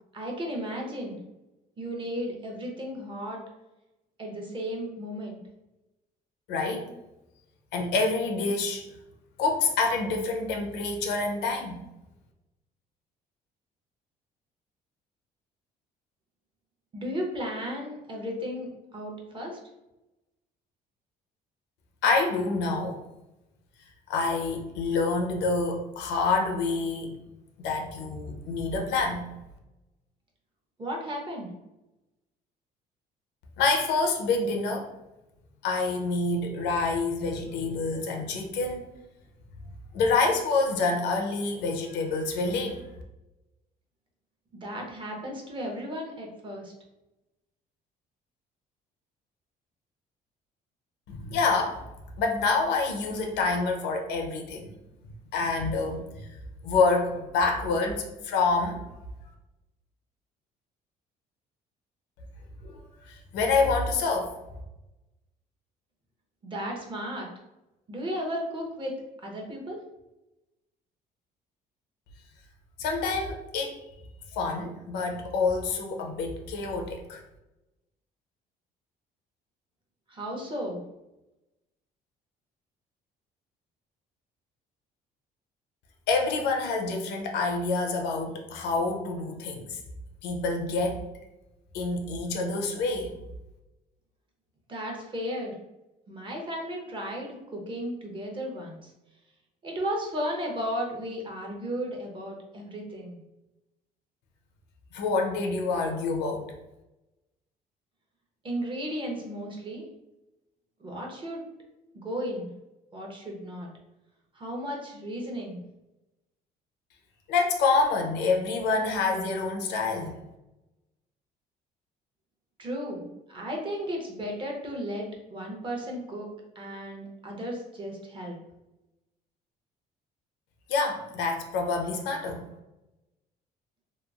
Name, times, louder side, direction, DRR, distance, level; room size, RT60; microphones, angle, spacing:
voice 1, 0.1-1.2 1.8-3.4 4.2-5.4 16.9-19.6 30.8-31.5 44.5-46.7 66.4-67.3 67.9-69.8 80.1-80.8 94.7-95.6 96.1-98.9 99.6-103.2 108.4-109.8 110.8-111.4 111.9-112.5 112.9-113.7 114.3-115.6 122.6-128.4, equal, 30° right, 0 dB, 0.7 m, -34 dB
voice 2, 6.5-6.9 7.7-8.9 9.4-11.8 22.0-23.0 24.1-27.2 27.6-29.2 33.6-34.9 35.6-38.9 39.9-42.8 51.1-51.8 52.2-54.8 55.3-56.4 56.6-58.8 62.6-62.7 63.1-64.4 72.8-73.8 74.3-77.2 86.1-89.8 90.2-91.0 91.7-93.2 104.9-106.5 117.3-120.1 130.7-132.5, left 3 dB, 85° left, 3 dB, 0.5 m, -27 dB
3.0 x 2.3 x 2.3 m, 0.96 s
cardioid pair, 110°, 17 cm